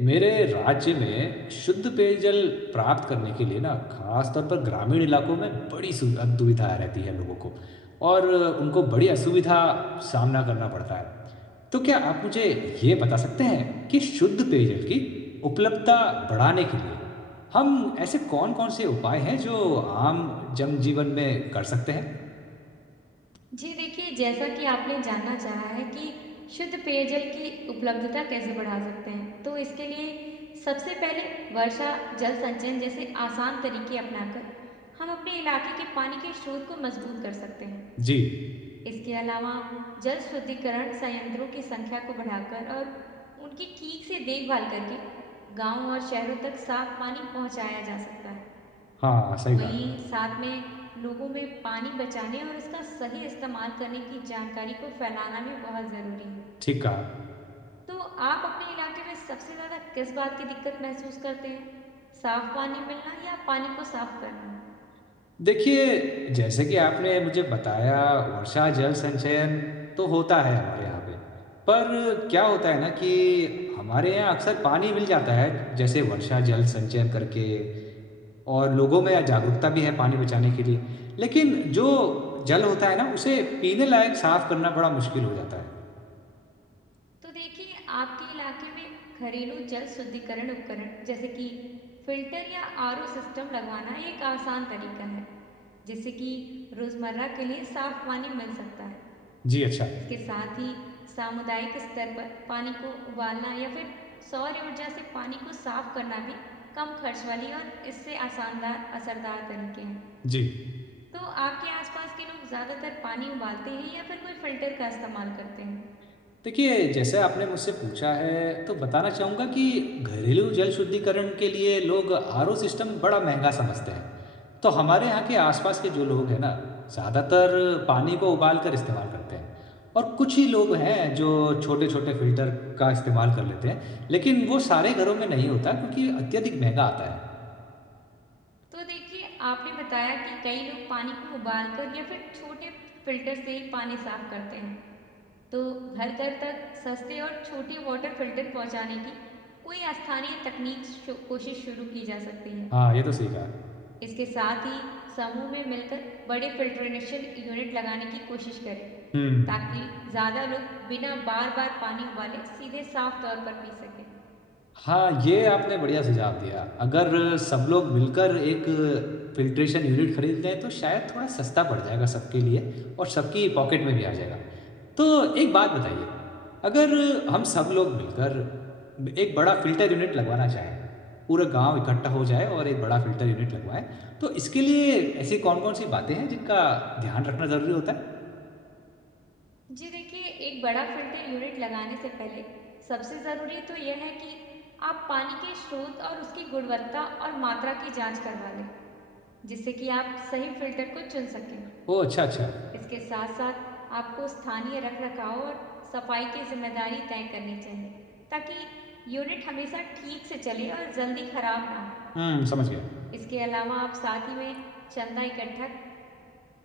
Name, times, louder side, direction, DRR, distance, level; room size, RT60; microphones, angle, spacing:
voice 1, 0.0-7.5 8.0-11.1 11.7-15.1 15.4-17.0 17.5-22.1 38.0-38.3 49.0-49.7 56.6-57.0 65.4-69.7 70.0-71.2 71.7-77.7 78.5-80.8 81.2-85.7 99.4-99.9 110.2-110.5 116.4-124.0 124.6-126.6 126.9-129.5 129.9-137.2 152.7-153.5 159.1-159.5 164.8-169.1 169.4-172.6 173.0-174.4 175.0-176.1 176.6-178.5 179.0-180.8 181.3-183.8 184.2-188.0 201.9-202.5 212.1-212.8, left 2 dB, 30° left, 7 dB, 0.4 m, -23 dB
voice 2, 23.5-26.2 26.5-34.4 34.9-37.8 38.8-39.7 40.0-42.9 43.4-45.0 45.5-48.4 49.5-50.6 50.9-56.5 57.9-61.7 62.2-64.5 87.2-88.9 89.1-91.6 92.1-95.2 95.8-96.4 96.7-99.0 100.1-100.8 101.2-103.9 104.2-106.4 106.7-110.0 111.1-115.9 138.7-142.7 143.1-144.7 145.5-149.1 149.6-152.7 154.0-154.8 155.1-156.0 156.3-158.9 159.5-164.2 189.7-192.4 192.9-194.4 194.8-198.7 199.4-201.7 202.7-203.6 203.9-205.6 205.9-207.9 208.3-208.7 209.1-211.9 213.1-214.6 214.9-215.7, right 2 dB, 25° right, 3 dB, 0.6 m, -32 dB
10.5 x 9.1 x 4.3 m, 2.7 s
head